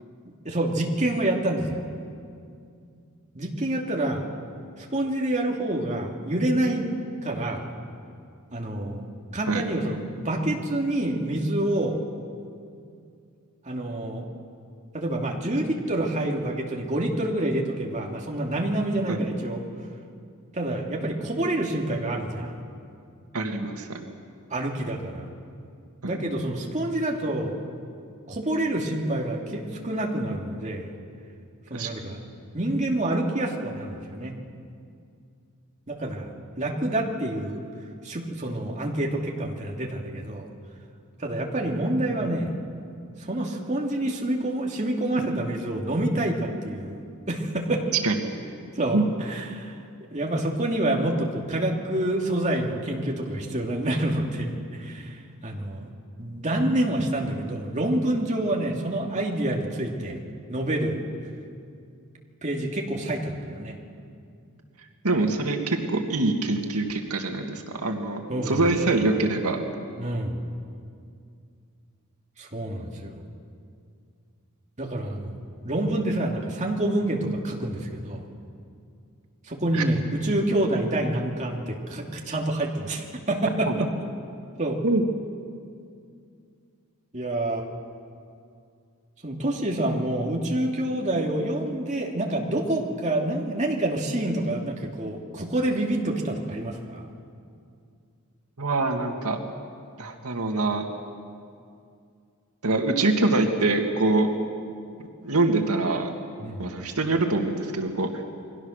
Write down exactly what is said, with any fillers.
そう実験をやったんですよ。実験やったらスポンジでやる方が揺れないからあの簡単に言うとバケツに水をあの例えばまあじゅうリットル入るバケツにごリットルぐらい入れとけば、まあ、そんななみなみじゃないから一応ただやっぱりこぼれる心配があるじゃん。あります。歩きだからだけどそのスポンジだとこぼれる心配が少なくなるのでそのなんか人間も歩きやすくなるんですよね。だから楽だっていうそのアンケート結果みたいなのが出たんだけどただやっぱり問題はねそのスポンジに染み込ま、染み込ませた水を飲みたいかっていうそうやっぱそこにはもっとこう化学素材の研究とかが必要になるのであの断念はしたんだけど論文上はねそのアイディアについて述べるページ結構割いたんだよね。でもそれ結構いい研究結果じゃないですか。あの、うん、素材さえ良ければ、うん、そうなんですよ。だから論文でさなんか参考文献とか書くんですけどそこにね宇宙兄弟第何巻ってちゃんと入ってるんですよそう、うん、いやそのトッシーさんも宇宙兄弟を読んでなんかどこか何、何かのシーンとかなんかこうここでビビッときたとかありますか？まあなんかなんだろうなだから宇宙兄弟ってこう読んでたら、まあ、人によると思うんですけどこう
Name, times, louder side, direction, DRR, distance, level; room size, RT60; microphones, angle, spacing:
voice 1, 0.4-1.8 3.3-4.3 4.8-7.0 7.2-7.7 8.5-9.1 9.3-12.0 13.6-14.2 14.9-19.6 20.5-22.5 24.5-25.3 26.0-27.6 28.3-30.9 31.7-32.2 32.5-34.3 35.9-36.3 36.6-37.6 38.0-40.5 41.2-42.5 43.2-47.0 47.3-47.8 48.8-49.8 50.1-55.9 56.2-60.2 60.5-61.0 62.4-63.7 68.3-68.6 70.0-70.4 72.4-73.2 74.8-78.3 79.5-83.9 84.6-84.8 87.1-87.6 89.2-97.0 106.4-106.7, right 1 dB, 35° right, 0 dB, 2.5 m, -27 dB
voice 2, 23.3-24.1 26.0-26.2 31.7-31.9 48.0-48.1 48.9-49.0 65.0-69.6 79.7-79.8 83.7-83.8 84.8-85.0 98.6-99.4 100.0-100.9 102.6-104.3 105.2-106.1 106.6-108.1, right 2 dB, 85° right, 3 dB, 2.1 m, -24 dB
29.0 x 22.5 x 6.6 m, 2.4 s
head